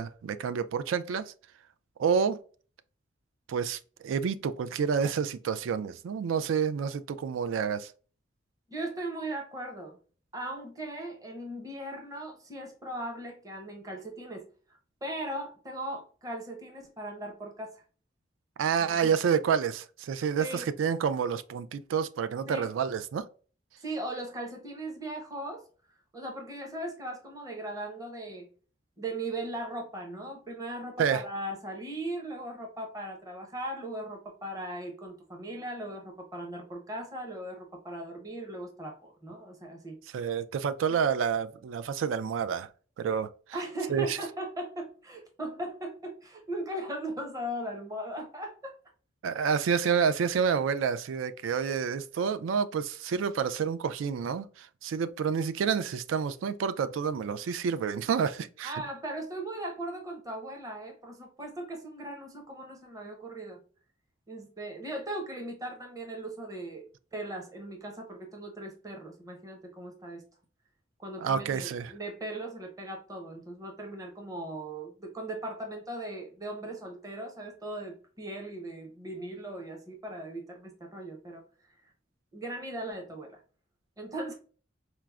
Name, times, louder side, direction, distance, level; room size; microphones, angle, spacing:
voice 1, 0.0-1.3 2.0-2.4 3.5-7.9 18.6-23.3 31.0-31.2 40.1-42.7 43.0-43.3 43.9-44.2 49.2-58.8 71.2-71.9, right 6 dB, 85° right, 0.3 m, -29 dB
voice 2, 8.7-10.0 10.3-14.5 15.0-17.8 18.8-19.2 20.4-20.6 22.5-22.7 23.8-25.6 26.1-28.5 29.0-40.0 43.5-48.8 58.6-63.6 64.3-70.2 71.0-81.4 82.3-83.4 84.0-84.3, right 1 dB, 20° right, 0.7 m, -38 dB
4.4 x 2.0 x 2.3 m
head